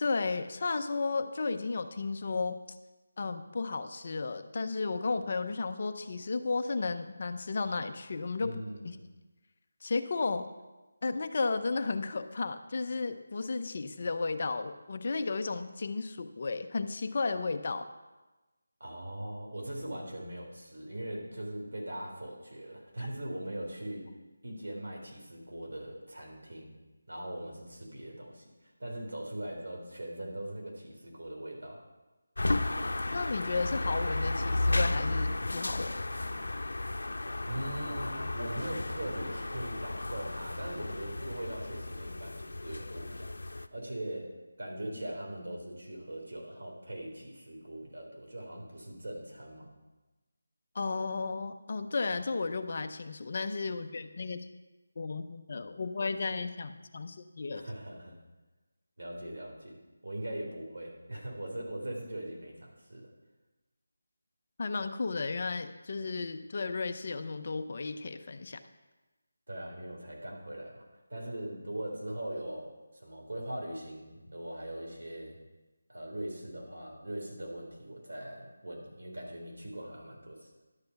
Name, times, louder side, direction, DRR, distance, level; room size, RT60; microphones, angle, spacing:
voice 1, 0.0-2.6 3.2-8.5 8.8-9.0 9.8-10.5 11.0-17.9 33.1-36.0 50.7-54.5 55.0-57.6 64.6-68.6, left 4 dB, 40° left, 9 dB, 0.6 m, -33 dB
voice 2, 8.4-9.0 18.8-24.0 24.4-26.7 27.1-31.8 37.5-43.3 43.7-44.3 44.6-49.7 57.5-58.2 59.0-59.8 60.0-63.1 69.5-75.4 75.9-80.5, right 1 dB, 70° right, 0 dB, 3.6 m, -41 dB
sound 1, 32.4-43.7, left 2 dB, 85° left, 0.7 m, -33 dB
11.5 x 7.7 x 5.8 m, 1.1 s
figure-of-eight pair, 175°, 0 cm